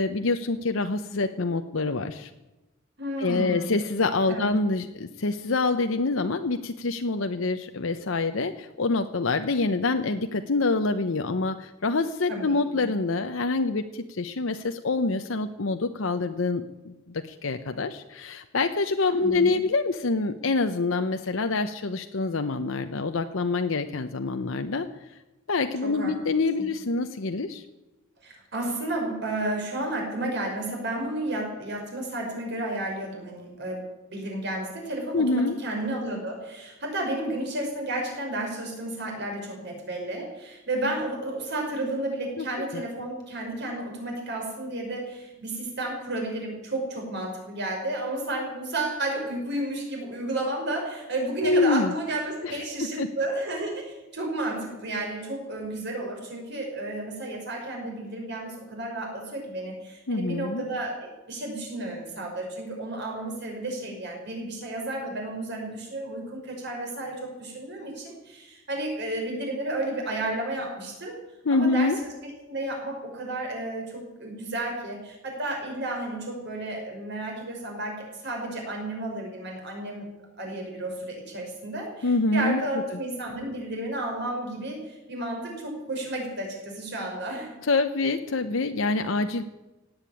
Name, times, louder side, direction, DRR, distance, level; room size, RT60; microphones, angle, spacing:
voice 1, 0.0-2.3 3.2-24.9 25.5-27.6 35.1-35.6 42.4-42.5 42.7-42.8 51.4-51.9 52.4-52.6 53.0-53.1 60.1-60.6 71.5-72.0 82.0-82.6 82.9-83.0 87.6-89.4, left 3 dB, 75° left, 7 dB, 0.8 m, -26 dB
voice 2, 3.0-3.7 4.3-4.5 12.3-12.9 19.0-19.6 25.8-26.1 28.2-71.1 71.5-71.9 72.2-80.1 80.4-87.5, right 1 dB, 55° right, 1 dB, 5.4 m, -32 dB
17.0 x 8.9 x 8.7 m, 1.0 s
head